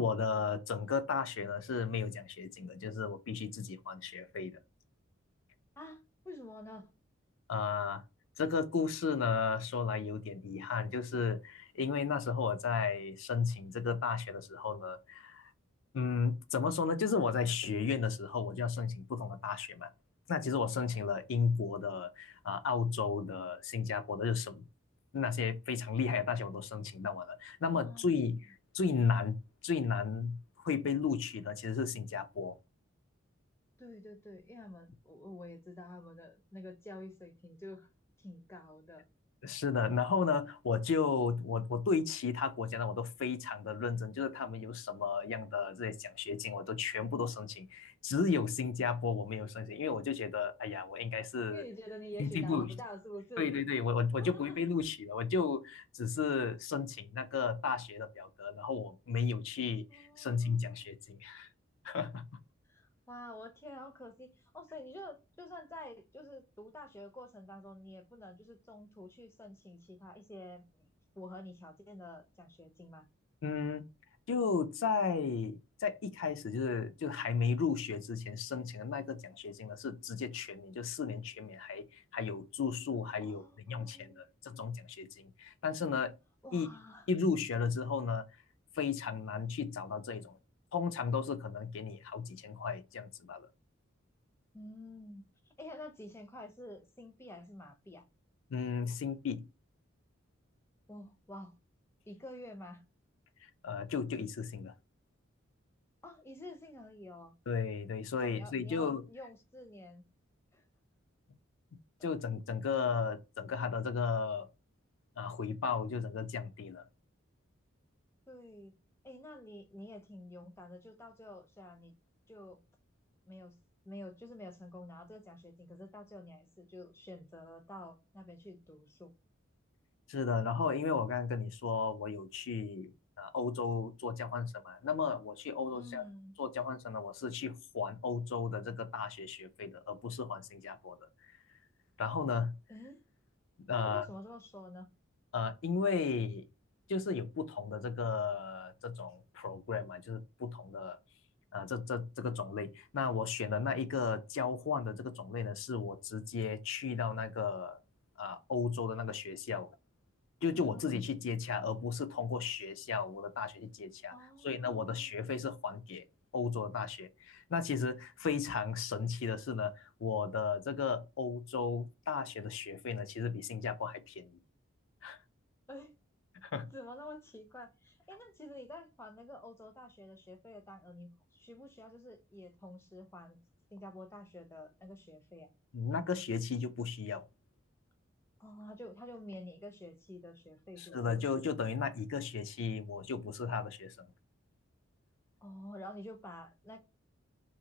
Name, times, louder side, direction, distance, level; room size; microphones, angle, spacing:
voice 1, 0.0-4.6 7.5-8.0 8.4-15.5 15.9-19.9 20.3-24.6 25.1-32.5 39.4-51.6 52.2-52.7 53.4-61.5 61.8-62.3 73.4-73.8 74.3-86.1 86.5-86.7 87.1-88.3 88.8-90.4 90.7-93.5 98.5-99.4 103.6-104.7 107.5-109.0 112.0-114.5 115.2-116.8 130.1-132.9 133.2-136.1 136.4-141.0 142.0-142.6 143.7-144.1 145.3-146.4 146.9-151.0 151.5-157.8 158.2-159.7 160.4-164.1 164.4-166.0 166.3-174.4 175.0-175.2 176.3-176.7 185.7-187.3 190.8-194.1, left 5 dB, 70° left, 0.4 m, -34 dB
voice 2, 5.8-6.9 27.7-28.2 33.8-37.9 38.2-39.0 51.5-53.5 54.2-54.6 59.9-60.6 62.7-73.1 83.2-84.2 86.4-87.1 94.5-98.0 100.9-101.6 102.1-102.8 106.0-107.3 108.1-110.0 110.5-110.6 112.0-112.1 118.3-118.7 119.0-121.9 122.3-122.6 123.3-123.5 123.8-129.1 135.7-136.3 142.7-143.0 143.8-144.9 159.5-159.6 160.5-160.9 164.1-165.1 175.7-175.9 176.7-183.4 183.7-185.5 188.4-191.0 195.4-196.8, left 1 dB, 10° left, 0.5 m, -49 dB
2.8 x 2.8 x 2.7 m
head